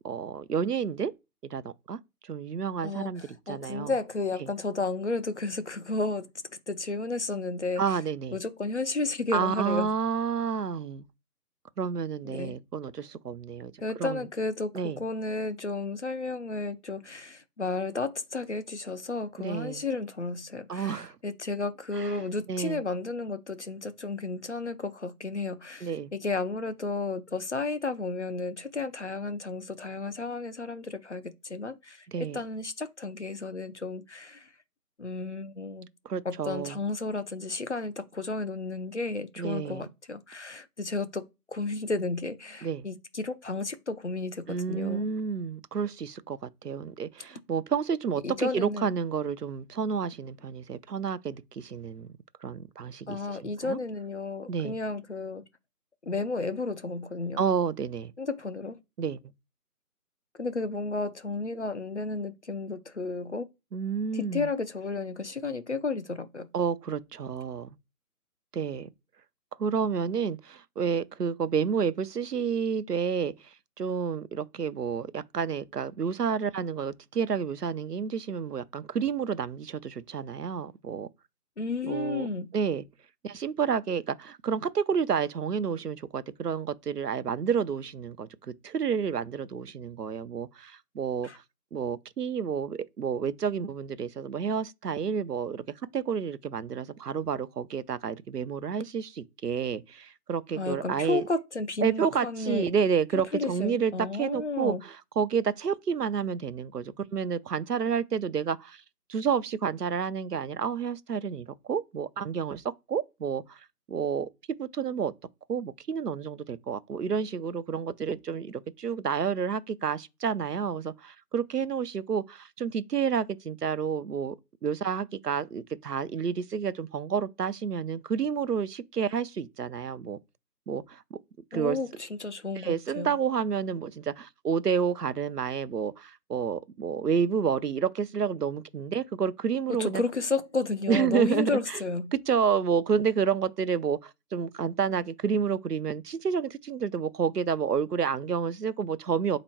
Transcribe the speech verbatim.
어 연예인들이라든가 좀 유명한 어. 사람들 어 있잖아요. 근데 그 네. 약간 저도 안 그래도 그래서 그거 저 그때 질문했었는데 아 네네. 무조건 현실 세계로 하래요. 아. 그러면은 네 네. 그건 어쩔 수가 없네요. 이제 일단은 그런 그래도 네. 그거는 좀 설명을 좀 말을 따뜻하게 해 주셔서 그건 네. 한시름 덜었어요. 아. 예 제가 그 루틴을 네. 만드는 것도 진짜 좀 괜찮을 것 같긴 해요. 네. 이게 아무래도 더 쌓이다 보면은 최대한 다양한 장소 다양한 상황의 사람들을 봐야겠지만 네. 일단은 시작 단계에서는 좀 음 어떤 그렇죠. 장소라든지 시간을 딱 고정해 놓는 게 좋을 것 네. 같아요. 근데 제가 또 고민되는 게 네. 이 기록 방식도 고민이 되거든요. 음. 그럴 수 있을 것 같아요. 근데 뭐 평소에 좀 어떻게 이전에는 기록하는 거를 좀 선호하시는 편이세요? 편하게 느끼시는 그런 방식이 아 있으신가요? 이전에는요. 네. 그냥 그 메모 앱으로 적었거든요 어 네네. 핸드폰으로. 네. 근데 그게 뭔가 정리가 안 되는 느낌도 들고 음. 디테일하게 적으려니까 시간이 꽤 걸리더라고요. 어 그렇죠. 네. 그러면은 왜 그거 메모 앱을 쓰시되 좀 이렇게 뭐 약간의 그러니까 묘사를 하는 거 디테일하게 묘사하는 게 힘드시면 뭐 약간 그림으로 남기셔도 좋잖아요. 뭐 뭐 음. 네. 그냥 심플하게 그러니까 그런 카테고리도 아예 정해 놓으시면 좋을 것 같아요. 그런 것들을 아예 만들어 놓으시는 거죠. 그 틀을 만들어 놓으시는 거예요. 뭐 뭐 뭐 키 뭐 외 뭐 외적인 부분들에 있어서 뭐 헤어스타일 뭐 이렇게 카테고리를 이렇게 만들어서 바로바로 거기에다가 이렇게 메모를 하실 수 있게 그렇게 아 그걸 약간 표 아예 같은 예 빈 표같이 칸에 네네 그렇게 템플릿을 정리를 딱 해 놓고 아. 거기에다 채우기만 하면 되는 거죠. 그러면은 관찰을 할 때도 내가 두서없이 관찰을 하는 게 아니라 '어 헤어스타일은 이렇고 뭐 안경을 썼고 뭐 뭐 피부 톤은 뭐 어떻고 뭐 키는 어느 정도 될 것 같고.' 이런 식으로 그런 것들을 좀 이렇게 쭉 나열을 하기가 쉽잖아요. 그래서 그렇게 해 놓으시고 좀 디테일하게 진짜로 뭐 묘사하기가 이렇게 다 일일이 쓰기가 좀 번거롭다 하시면은 그림으로 쉽게 할 수 있잖아요. 뭐 뭐 뭐 그걸 오 쓰 진짜 좋은 네 것 같아요. 쓴다고 하면은 뭐 진짜 오 대 오 가르마에 뭐 뭐 뭐 웨이브 머리 이렇게 쓰려고 하면 너무 긴데 그거를 어 그림으로 저 그냥 그렇게 썼거든요. 너무 힘들었어요. 그쵸. 뭐 그런데 그런 것들을 뭐 좀 간단하게 그림으로 그리면 신체적인 특징들도 뭐 거기에다 뭐 얼굴에 안경을 쓰고 뭐 점이 없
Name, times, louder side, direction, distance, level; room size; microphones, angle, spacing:
voice 1, 0.0-1.1 1.4-3.9 7.8-8.4 9.3-11.0 11.8-13.7 14.0-14.2 14.7-15.0 19.4-19.8 20.7-21.1 22.0-22.2 22.5-22.8 25.8-26.1 32.1-32.4 36.0-36.8 39.4-39.9 42.6-42.9 44.5-52.1 52.4-53.8 54.5-54.8 57.4-58.1 59.0-59.2 63.7-64.5 66.5-67.7 68.5-68.9 69.6-81.1 81.8-82.3 82.5-82.8 83.2-88.3 88.6-91.3 91.7-95.6 95.9-101.2 101.8-108.8 109.1-112.6 112.9-113.6 113.9-114.3 114.6-115.1 115.5-124.3 124.6-130.2 130.7-131.2 131.5-131.8 132.6-140.0 140.9-141.8 142.3-149.4, right 6 dB, 80° right, 0.7 m, -30 dB
voice 2, 2.8-6.3 6.7-7.8 8.3-9.9 12.2-12.6 13.8-34.5 35.0-35.9 36.2-45.1 48.2-48.9 53.1-55.5 56.0-57.4 58.2-58.8 60.4-63.5 64.1-66.5 81.6-82.5 91.2-91.4 100.6-102.7 103.1-104.8 131.5-133.1 139.7-142.1, left 3 dB, 50° left, 0.5 m, -32 dB
3.4 x 2.9 x 4.4 m
figure-of-eight pair, 155°, 47 cm